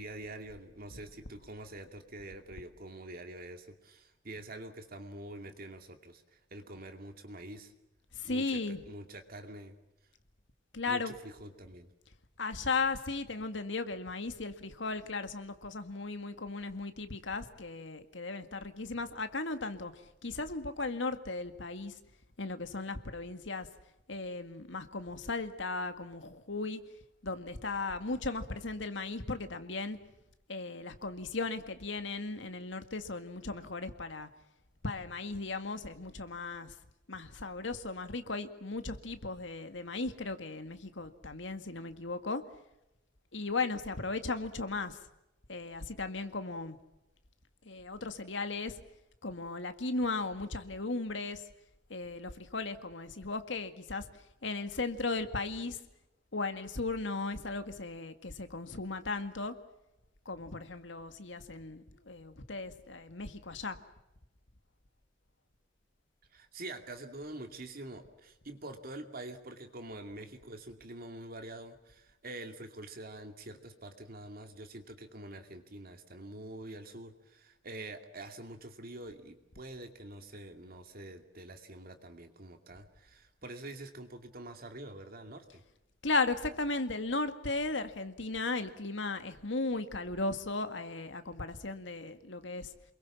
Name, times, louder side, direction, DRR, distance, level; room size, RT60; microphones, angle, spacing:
voice 1, 0.0-7.7 8.2-8.6 8.9-9.8 10.9-11.9 66.3-85.6, right 1 dB, 50° right, 6 dB, 2.4 m, -46 dB
voice 2, 8.1-8.8 10.7-11.2 12.4-22.0 22.4-23.7 24.1-26.8 27.2-30.0 30.5-34.3 34.8-36.7 37.1-42.4 43.3-45.0 45.5-46.8 47.6-48.8 49.2-51.4 51.9-54.1 54.4-55.8 56.3-59.6 60.3-63.8 86.0-92.7, left 3 dB, 70° left, 9 dB, 1.9 m, -36 dB
29.0 x 22.5 x 7.3 m, 0.91 s
head